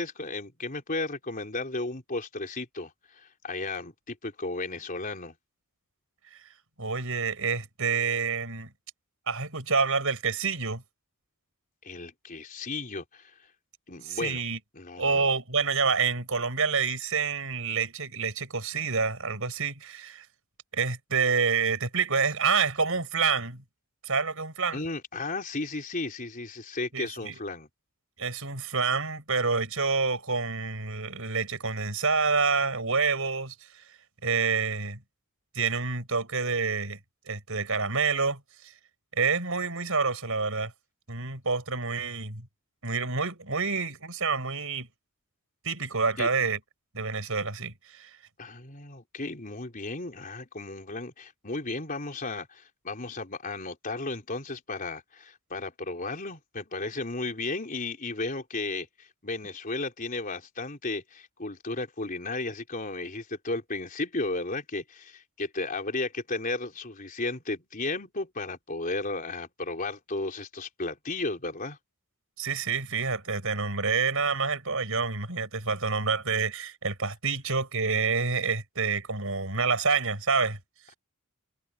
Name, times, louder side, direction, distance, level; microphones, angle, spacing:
voice 1, 0.0-5.3 11.8-13.3 13.9-14.4 14.7-15.3 24.7-27.7 46.2-46.3 48.4-71.8, left 2 dB, 40° left, 4.1 m, -34 dB
voice 2, 6.8-8.7 9.3-10.8 14.0-14.6 15.0-20.3 20.7-23.6 24.0-24.8 26.9-27.3 28.2-33.5 34.2-35.0 35.5-37.0 37.3-38.4 39.1-40.7 41.1-42.5 42.8-44.9 45.6-46.6 46.9-48.1 72.4-80.6, right 5 dB, 65° right, 7.0 m, -28 dB
head